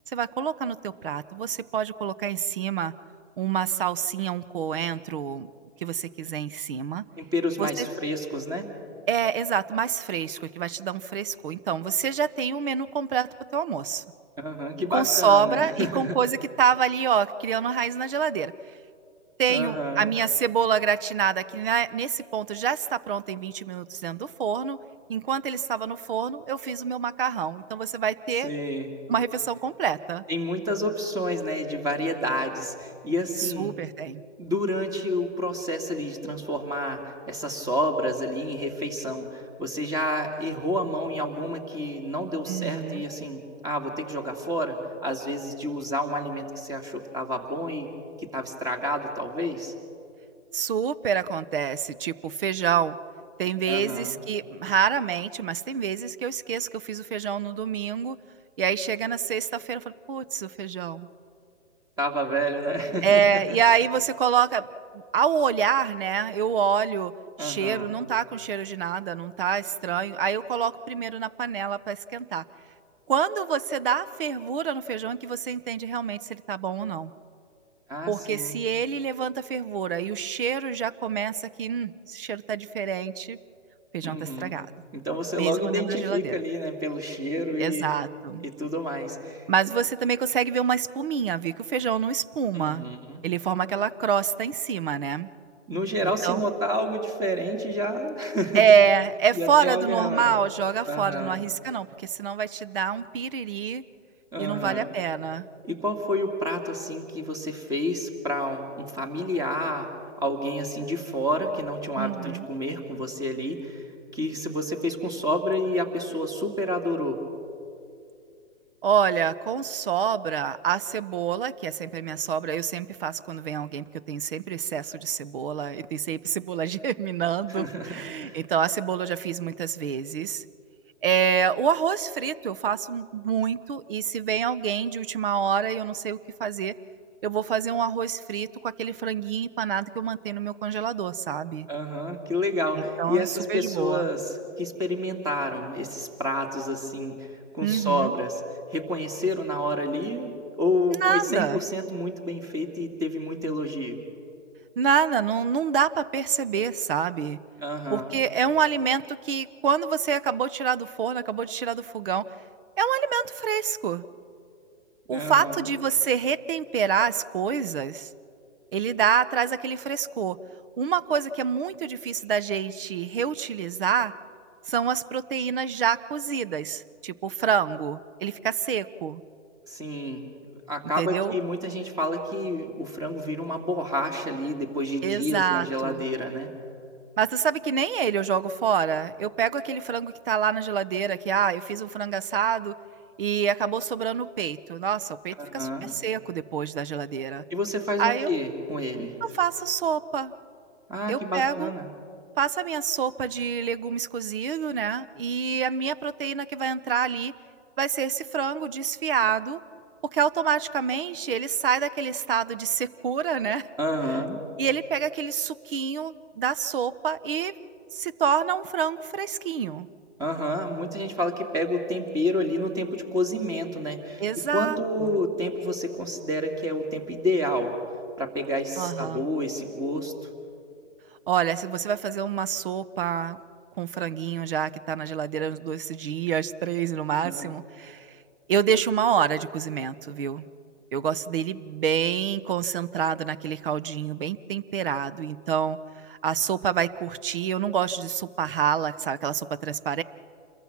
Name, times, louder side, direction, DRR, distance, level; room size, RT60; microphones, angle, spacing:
voice 1, 0.1-2.9 3.4-5.5 5.8-7.0 7.6-7.9 9.1-14.0 14.9-18.5 19.4-24.8 25.1-28.5 29.1-30.2 33.4-34.2 42.5-43.0 50.5-53.0 53.4-58.2 58.6-61.1 63.0-64.7 65.1-67.1 67.4-72.4 73.1-77.1 78.1-83.4 83.9-84.7 85.4-86.4 87.6-88.5 89.5-92.9 93.2-95.3 96.2-96.4 98.5-103.8 104.4-105.5 112.0-112.5 118.8-130.4 131.0-136.7 137.2-141.7 143.0-144.1 147.6-148.1 150.9-151.6 154.8-157.4 157.9-162.2 162.8-164.1 165.1-168.1 168.7-170.4 170.8-174.1 174.7-179.2 181.0-181.4 185.0-186.0 187.2-192.7 193.2-197.4 198.0-198.3 199.2-200.3 201.1-201.7 202.4-207.3 207.8-209.6 210.0-213.7 214.6-217.5 217.9-219.9 224.2-225.2 228.8-229.3 231.3-233.4 233.8-238.2 238.5-240.5 240.9-245.8 246.0-250.0, right 8 dB, 50° right, 16 dB, 1.0 m, -27 dB
voice 2, 7.2-8.7 14.4-16.2 19.5-20.1 28.4-28.9 30.3-33.7 34.4-47.9 48.2-49.7 53.7-54.2 62.0-63.6 67.4-68.0 77.9-78.6 84.0-84.6 84.9-88.0 88.4-89.5 92.5-93.2 95.7-98.6 99.3-100.4 100.9-101.4 104.3-104.9 105.6-113.9 114.1-117.2 127.6-128.4 141.7-148.3 148.7-154.0 157.6-158.2 165.1-165.6 179.7-180.3 180.7-186.5 195.4-195.9 197.5-199.1 200.9-201.9 213.8-214.4 220.2-224.2 224.5-227.7 228.2-230.1 237.2-237.5, equal, 10° right, 6 dB, 2.1 m, -29 dB
28.0 x 22.0 x 6.0 m, 2.5 s
figure-of-eight pair, 135°, 36 cm